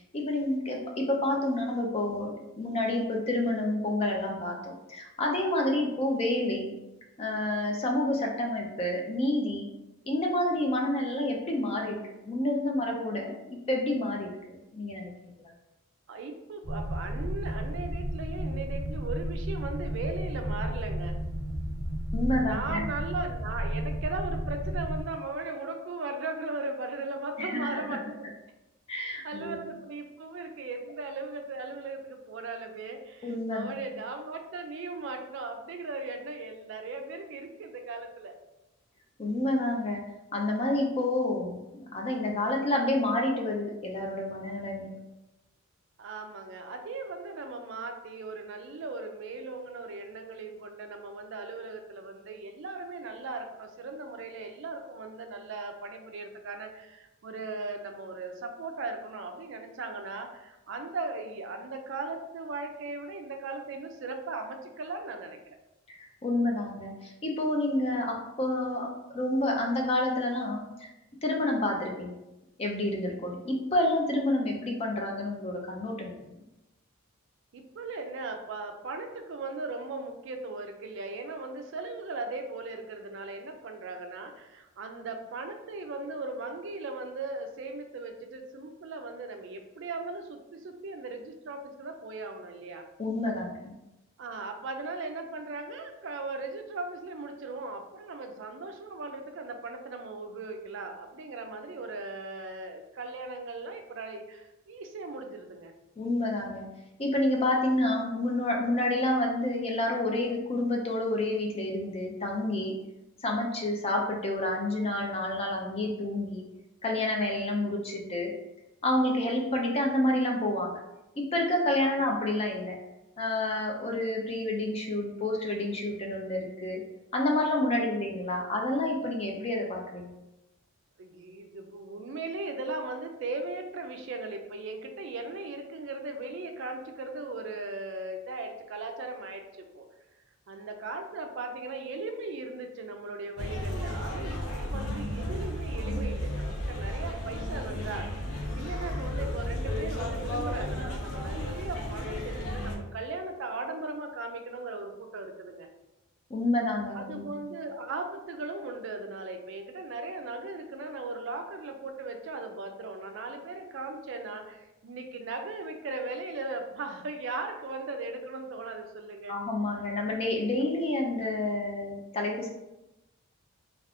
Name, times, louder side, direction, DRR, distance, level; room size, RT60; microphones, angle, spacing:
voice 1, 0.1-6.7 7.2-9.7 10.0-15.5 22.1-22.9 27.4-28.1 28.9-29.6 33.2-33.8 39.2-40.0 40.3-45.0 65.9-70.9 71.2-72.2 72.6-76.2 93.0-93.7 106.0-106.7 107.0-112.7 113.2-116.4 116.8-118.3 118.8-120.8 121.2-122.8 123.2-126.8 127.1-130.1 156.3-157.3 169.3-172.5, left 1 dB, 25° left, 1 dB, 0.4 m, -29 dB
voice 2, 16.1-21.2 22.4-28.3 29.2-38.3 46.0-65.6 77.5-92.8 94.2-105.7 121.8-122.0 127.8-128.3 131.0-139.9 140.5-155.7 156.9-169.4, right 3 dB, 55° right, 5 dB, 0.3 m, -38 dB
sound 1, 16.6-25.0, equal, 65° left, 0.9 m, -33 dB
sound 2, 143.4-152.8, left 1 dB, 90° left, 0.6 m, -33 dB
2.3 x 2.3 x 3.4 m, 0.96 s
head